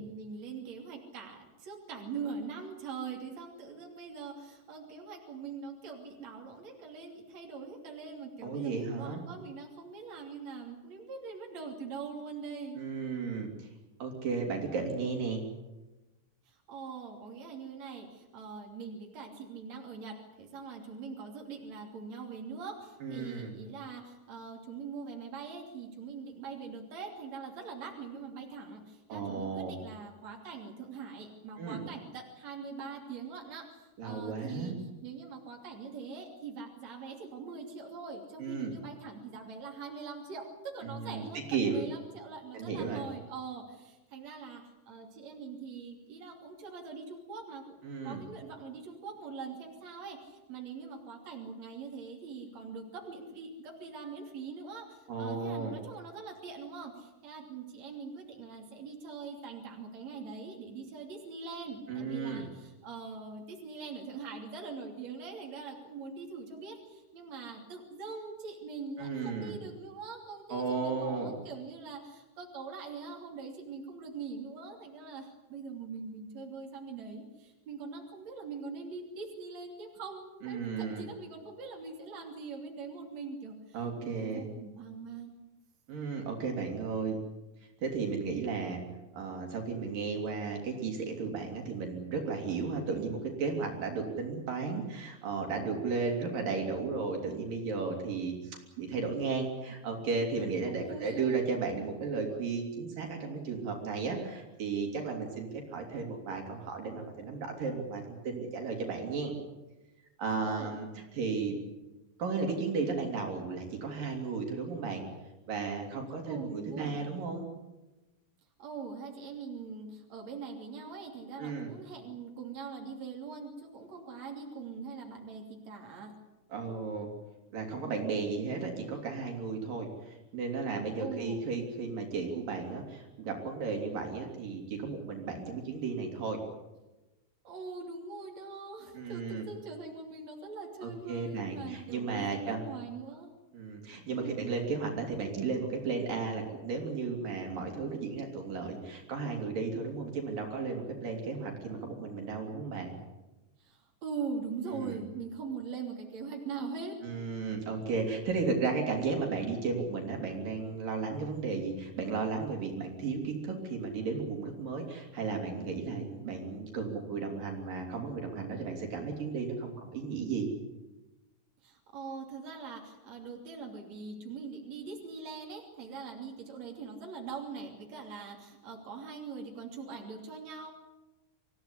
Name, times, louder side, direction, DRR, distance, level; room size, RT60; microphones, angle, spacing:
voice 1, 0.0-12.8 16.5-34.7 35.0-85.4 100.7-101.4 110.5-110.7 116.2-117.0 118.6-126.1 131.0-131.5 137.4-143.3 144.1-144.4 153.6-157.0 171.6-180.7, right 5 dB, 50° right, 1 dB, 4.1 m, -42 dB
voice 2, 8.4-9.2 12.8-13.7 14.0-15.4 23.0-23.5 29.1-29.8 31.6-31.8 34.0-34.7 38.4-38.7 40.8-41.8 42.5-43.0 47.8-48.2 55.1-55.8 61.9-62.4 69.0-69.6 70.5-71.3 80.4-81.1 83.7-84.5 85.9-87.2 87.8-88.8 89.1-109.3 110.2-110.9 111.1-111.6 112.2-115.0 115.5-117.5 121.4-121.7 126.5-127.1 127.5-136.4 138.9-139.5 140.8-142.6 143.5-153.0 154.7-155.0 157.0-170.5, right 4 dB, 75° right, 2 dB, 5.0 m, -34 dB
25.5 x 16.5 x 10.0 m, 1.1 s
omnidirectional pair, 4.0 m